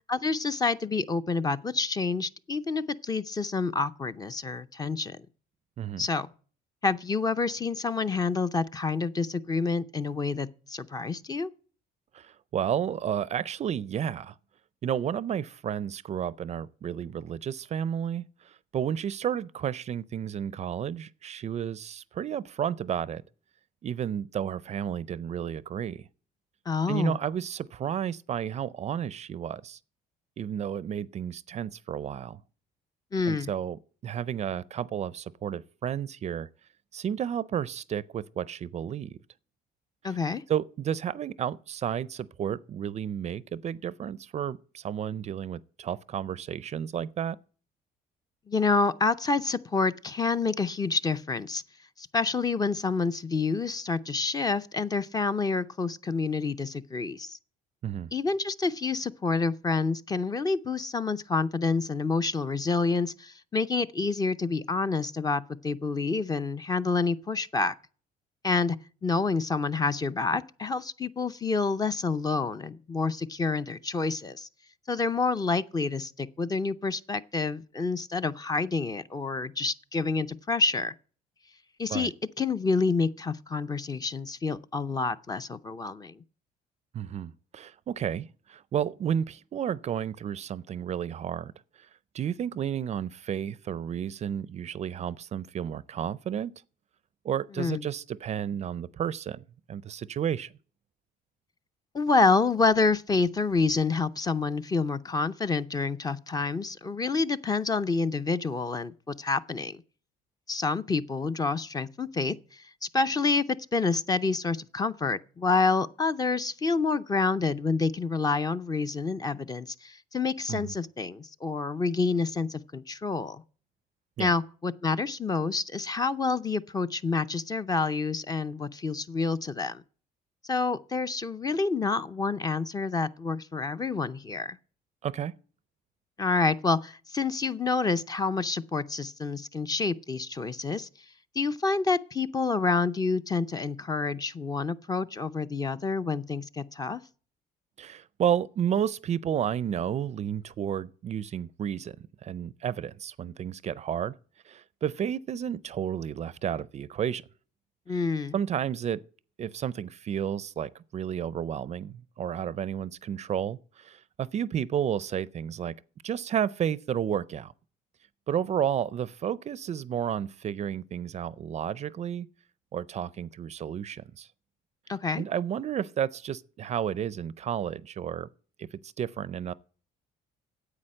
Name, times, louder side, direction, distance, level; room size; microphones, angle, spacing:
voice 1, 0.1-5.2 6.0-6.3 6.8-11.5 26.7-27.2 33.1-33.5 40.0-40.4 48.5-51.6 52.0-57.4 58.1-67.7 68.4-68.8 69.0-74.5 74.9-80.9 81.8-86.2 97.6-97.9 101.9-109.8 110.5-112.6 112.9-123.4 124.2-129.8 130.4-134.6 136.2-140.9 141.4-147.0 157.9-158.3 174.9-175.2, left 4 dB, 20° left, 0.5 m, -28 dB
voice 2, 12.1-14.3 14.8-23.2 23.8-26.1 26.9-29.8 30.4-32.4 33.3-33.8 34.0-36.5 36.9-39.2 40.1-40.2 40.5-47.4 57.8-58.1 81.9-82.1 86.9-91.5 91.8-91.9 92.1-96.5 97.2-100.5 120.5-120.7 124.2-124.3 135.0-135.3 147.8-152.0 152.2-154.1 154.5-157.2 158.3-159.0 159.4-165.7 166.0-167.5 168.3-172.3 172.7-174.3 175.2-178.3 178.6-179.5, right 9 dB, 40° right, 0.4 m, -32 dB
9.7 x 8.3 x 7.6 m
cardioid pair, 110°, 17 cm